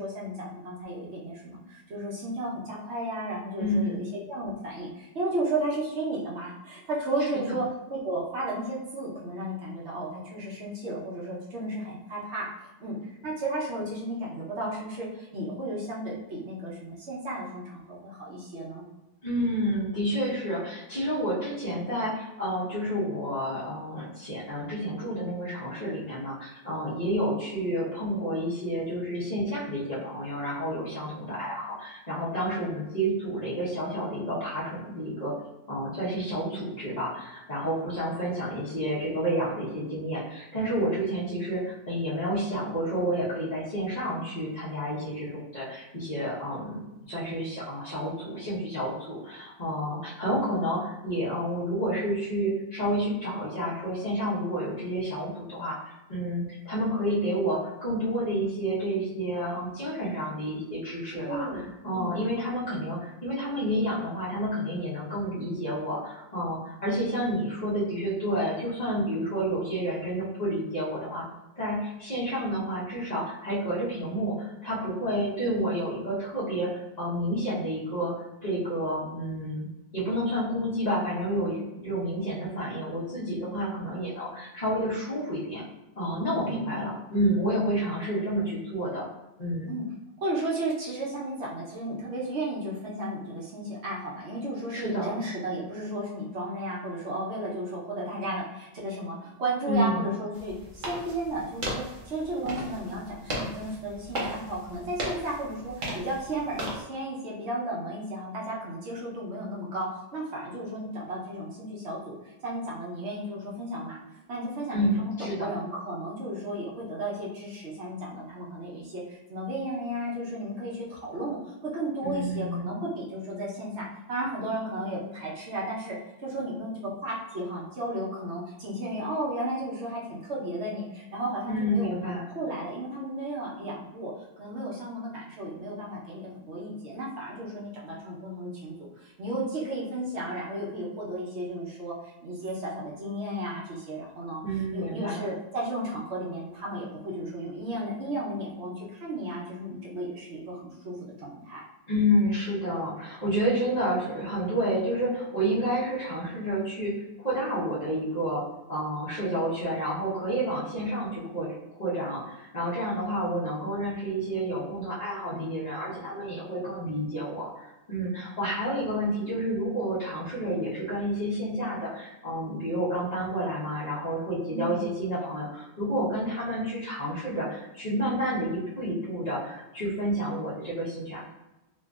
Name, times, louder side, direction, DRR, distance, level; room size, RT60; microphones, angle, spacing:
voice 1, 0.0-12.5 12.8-18.9 61.2-62.2 86.4-86.8 89.7-89.9 90.2-114.0 114.3-134.1 134.4-141.9 142.2-144.4 144.7-151.6 174.5-174.9, right 1 dB, 80° right, -5 dB, 1.1 m, -34 dB
voice 2, 3.6-4.0 7.3-7.6 19.2-35.3 35.7-55.8 56.1-61.5 61.8-71.2 71.6-79.7 79.9-85.7 86.0-89.1 89.4-89.7 94.7-95.2 99.7-100.1 114.7-115.5 122.0-122.7 131.5-132.3 144.4-145.2 151.9-156.9 157.2-158.4 158.7-161.5 161.8-181.2, equal, 40° left, -9 dB, 1.1 m, -30 dB
sound 1, 100.3-106.8, equal, 55° right, 0.8 m, -37 dB
2.9 x 2.5 x 2.3 m, 0.98 s
omnidirectional pair, 1.1 m